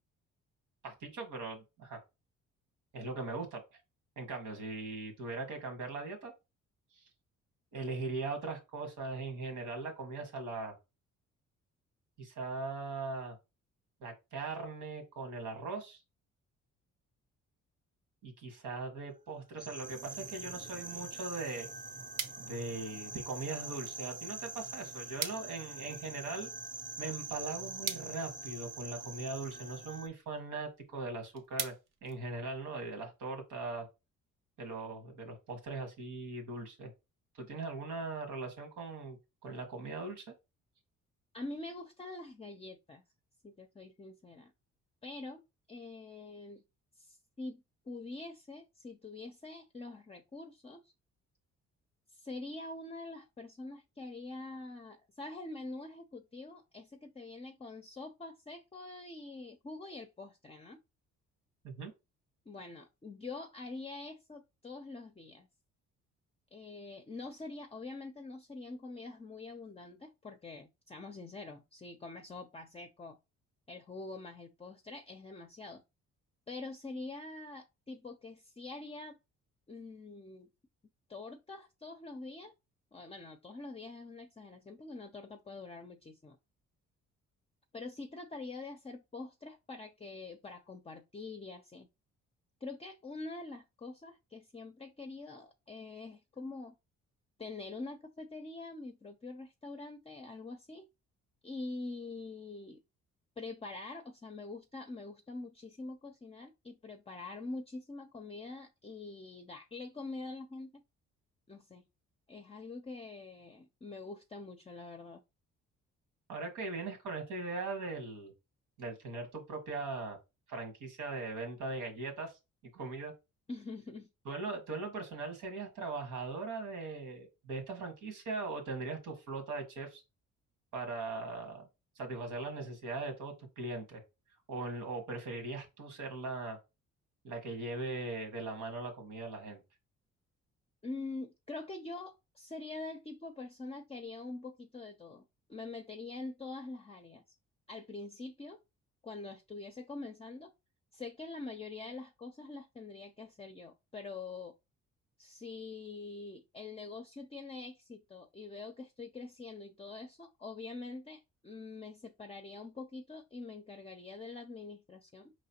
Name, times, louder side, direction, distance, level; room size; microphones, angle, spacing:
voice 1, 0.8-2.0 2.9-3.6 4.2-6.3 7.7-10.7 12.2-13.4 14.0-16.0 18.2-21.7 22.4-26.5 27.0-31.7 32.0-33.9 34.6-36.9 37.3-39.2 39.4-40.2 61.6-61.9 116.3-118.3 118.8-120.2 120.5-122.4 122.7-123.1 124.2-130.0 130.7-131.7 131.9-134.0 134.5-136.6 137.2-139.6, right 3 dB, 85° right, 1.6 m, -40 dB
sound 1, 19.5-30.1, right 3 dB, 25° right, 0.6 m, -45 dB
sound 2, 21.6-32.9, right 7 dB, 60° right, 0.8 m, -46 dB
voice 2, 41.3-43.0 43.4-44.5 45.0-45.4 45.7-46.6 47.0-50.8 52.1-60.8 62.5-65.5 66.5-73.2 73.7-75.8 76.5-79.2 79.7-80.5 81.1-82.5 82.9-86.4 87.7-91.9 92.6-96.8 97.4-100.9 101.4-102.8 103.4-110.8 111.5-111.8 112.3-115.2 123.5-124.1 140.8-145.2 145.5-147.2 147.7-148.6 149.0-150.5 150.9-154.5 155.2-165.3, left 3 dB, 20° left, 0.5 m, -45 dB
4.9 x 3.1 x 2.8 m
cardioid pair, 90°, 30 cm